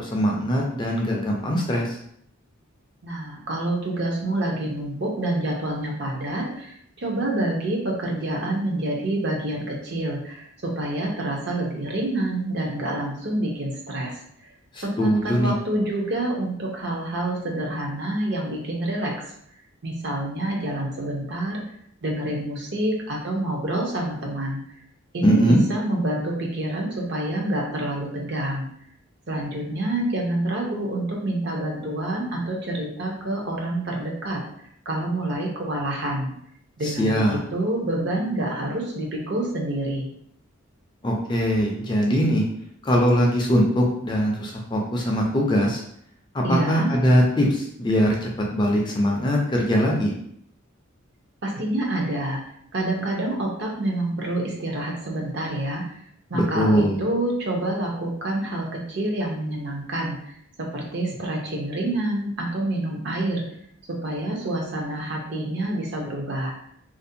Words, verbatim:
semangat dan gak gampang stres. Nah, kalau tugasmu lagi numpuk dan jadwalnya padat, coba bagi pekerjaan menjadi bagian kecil supaya terasa lebih ringan dan gak langsung bikin stres. Setuju Sempatkan nih. waktu juga untuk hal-hal sederhana yang bikin rileks. Misalnya jalan sebentar, dengerin musik, atau ngobrol sama teman. Ini Mm-mm. bisa membantu pikiran supaya nggak terlalu tegang. Selanjutnya, jangan ragu untuk minta bantuan atau cerita ke orang terdekat kalau mulai kewalahan. Dengan Siap. begitu, beban nggak harus dipikul sendiri. Oke, jadi nih, kalau lagi suntuk dan susah fokus sama tugas, apakah Ya, ada tips biar cepat balik semangat kerja lagi? pastinya ada. Kadang-kadang otak memang perlu istirahat sebentar ya. Maka Betul. itu coba lakukan hal kecil yang menyenangkan seperti stretching ringan atau minum air supaya suasana hatinya bisa berubah.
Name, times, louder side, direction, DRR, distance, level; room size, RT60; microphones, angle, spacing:
voice 1, 0.0-2.0 14.7-15.5 25.2-25.6 36.8-37.4 41.0-42.4 42.8-45.8 46.3-50.1 56.3-57.0, equal, 20° left, -1 dB, 0.3 m, -21 dB
voice 2, 3.0-14.2 14.8-19.3 19.8-21.6 22.0-24.6 25.1-28.7 29.3-34.4 34.9-36.3 36.8-40.1 46.4-46.9 51.4-52.4 52.7-55.8 56.3-60.2 60.6-63.5 63.9-66.5, right 1 dB, 55° right, -1 dB, 0.6 m, -27 dB
2.5 x 2.1 x 2.6 m, 0.69 s
head